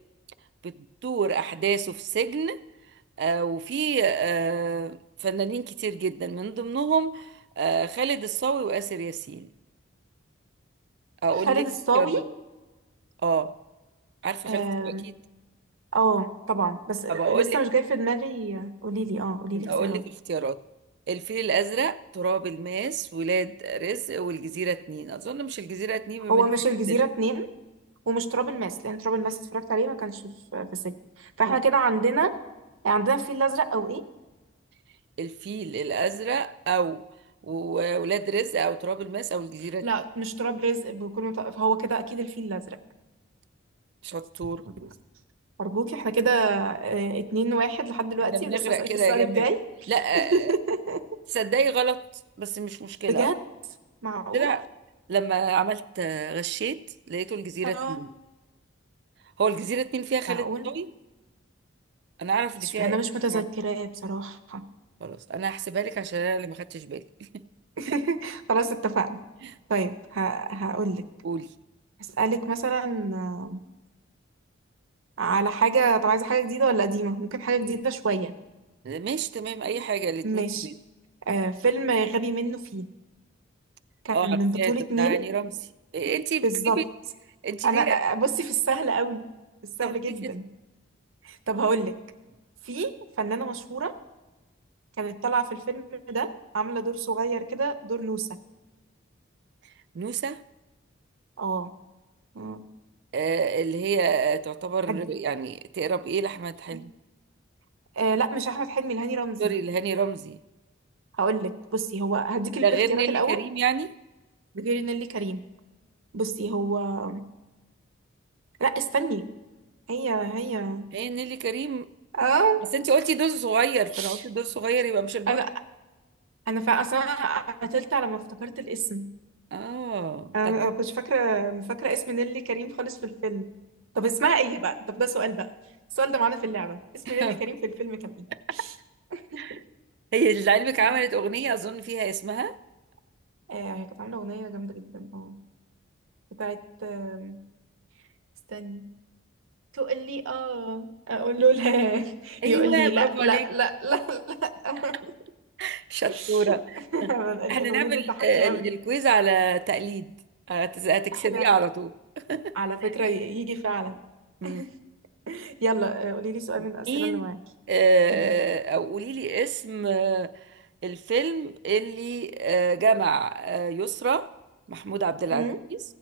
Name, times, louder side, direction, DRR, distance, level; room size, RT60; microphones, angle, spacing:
voice 1, 1.0-2.6 3.2-7.3 7.6-9.5 11.2-11.6 11.9-12.1 13.2-13.5 14.2-14.9 17.1-17.6 19.5-20.6 21.1-26.5 31.5-31.6 35.2-37.0 37.5-39.9 44.0-44.6 48.3-49.5 49.9-50.5 51.3-52.0 52.4-53.3 54.3-54.6 55.1-56.8 57.1-58.1 59.4-60.9 62.2-63.0 63.3-63.4 65.0-67.3 71.2-71.5 78.8-80.7 84.1-85.5 85.9-86.5 86.8-86.9 87.4-88.0 89.8-90.3 100.0-100.4 103.1-106.9 109.4-110.4 112.6-113.9 120.9-121.9 122.7-125.4 129.5-130.5 137.1-137.4 139.4-139.6 140.1-142.6 152.4-153.4 155.6-157.1 157.5-160.1 160.5-161.9 162.3-162.5 164.4-164.6 166.9-167.3 167.7-170.3 170.8-174.3 174.7-175.8, right 6 dB, 55° right, 14 dB, 0.3 m, -27 dB
voice 2, 11.5-12.2 14.4-15.0 15.9-20.0 26.3-27.5 28.1-30.9 31.2-32.3 32.8-34.0 39.8-42.8 44.7-44.9 45.6-49.6 50.1-51.0 53.1-53.4 54.0-54.5 57.6-58.0 60.3-60.7 62.6-64.6 67.8-69.2 69.7-71.0 72.2-73.6 75.2-78.3 80.2-80.7 81.3-82.8 84.0-85.2 86.4-86.8 87.6-89.3 89.6-90.5 91.2-91.9 92.7-93.9 95.0-98.3 101.4-101.7 102.3-102.7 104.9-105.0 106.7-106.8 108.0-109.5 111.2-113.4 114.5-115.4 116.1-117.2 118.6-119.3 119.9-120.9 122.1-122.6 124.0-124.2 125.3-125.5 126.5-129.1 130.3-133.5 133.9-135.5 136.0-136.8 137.1-138.2 138.5-138.7 139.1-139.4 140.8-140.9 141.2-141.3 143.5-145.4 146.4-147.4 148.5-148.8 149.7-155.1 156.1-156.6 156.9-158.7 161.1-161.5 162.5-164.0 164.4-164.7 165.3-167.4 168.1-168.3 175.3-175.6, right 4 dB, 85° right, 8 dB, 0.7 m, -27 dB
15.5 x 8.6 x 3.0 m, 1.1 s
head